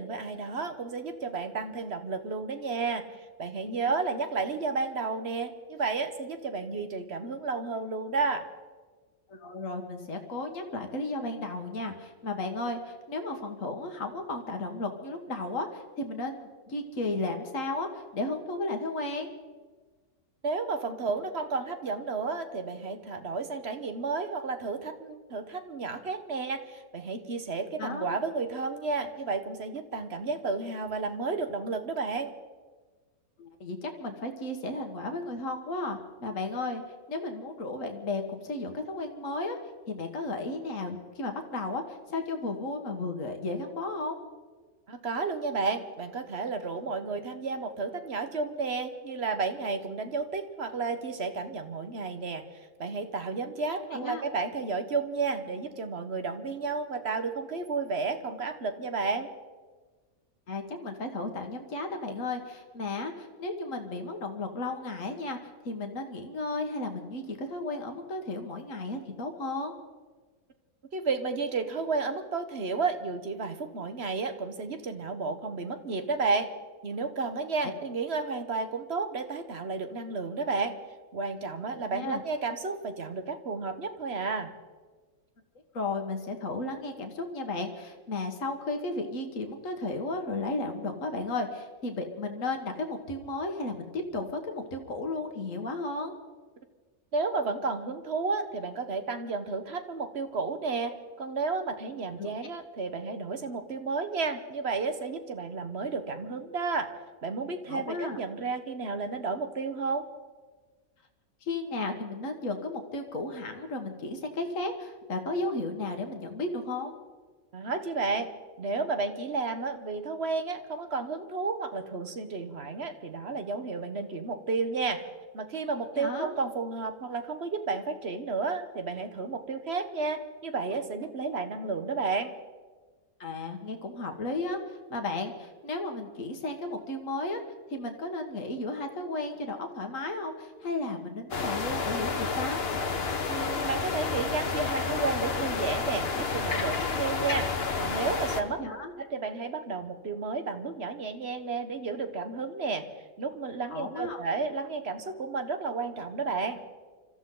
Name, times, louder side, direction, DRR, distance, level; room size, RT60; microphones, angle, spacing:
voice 1, 0.0-8.5 20.4-32.3 44.9-52.4 52.8-59.3 70.9-76.5 76.8-80.8 81.1-84.5 97.1-100.9 101.2-106.9 107.2-110.1 117.5-118.3 118.6-125.0 125.3-132.3 143.2-147.5 147.8-148.6 149.0-152.8 153.2-156.6, right 4 dB, 50° right, 8 dB, 1.4 m, -32 dB
voice 2, 9.3-19.3 27.8-28.1 33.4-36.8 37.1-39.6 39.9-44.2 53.9-54.2 60.5-69.7 77.6-77.7 81.9-82.2 85.7-96.1 102.2-102.3 107.7-108.2 111.4-117.0 125.9-126.3 133.2-137.4 137.7-142.6 148.6-148.9 153.7-154.2, left 2 dB, 60° left, 5 dB, 1.9 m, -34 dB
sound 1, 141.3-148.4, left 4 dB, 45° left, 1.4 m, -30 dB
25.5 x 14.5 x 3.9 m, 1.4 s
omnidirectional pair, 1.5 m